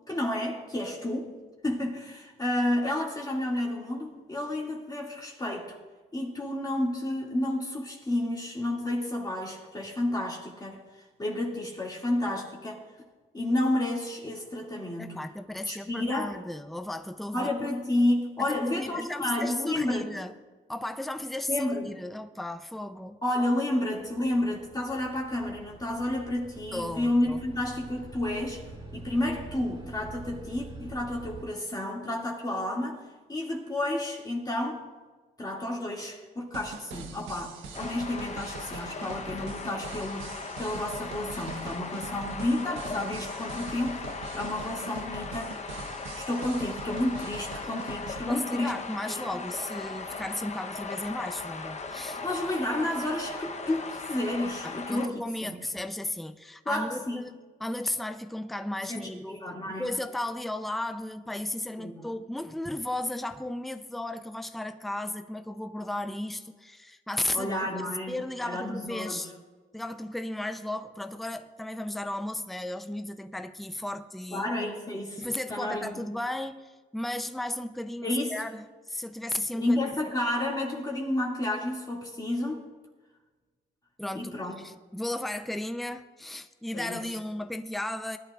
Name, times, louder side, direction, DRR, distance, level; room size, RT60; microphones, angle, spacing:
voice 1, 0.1-1.3 1.6-5.8 6.1-10.8 11.2-12.8 13.3-15.1 15.6-16.3 17.3-20.1 21.5-21.9 23.2-28.6 28.9-33.0 33.3-34.8 35.4-45.8 46.2-48.8 49.1-49.2 52.2-55.1 55.4-55.6 56.7-57.2 58.9-59.9 61.8-62.1 67.3-68.1 68.4-69.2 74.3-75.2 75.5-75.9 78.0-78.4 79.5-82.6 84.1-84.5 86.7-87.0, left 1 dB, 20° left, -3 dB, 2.5 m, -31 dB
voice 2, 15.0-17.5 18.4-20.4 20.7-23.2 26.7-27.4 48.3-52.2 54.6-59.4 59.8-67.5 68.1-69.3 69.7-74.5 75.2-79.8 84.0-88.2, left 1 dB, ahead, 8 dB, 0.6 m, -35 dB
sound 1, 23.9-31.4, right 2 dB, 25° right, 3.2 m, -45 dB
sound 2, 36.5-48.3, right 4 dB, 80° right, 1.4 m, -43 dB
sound 3, 37.7-55.1, left 4 dB, 35° left, 1.0 m, -38 dB
19.5 x 11.5 x 2.5 m, 1.3 s
cardioid pair, 90°, 20 cm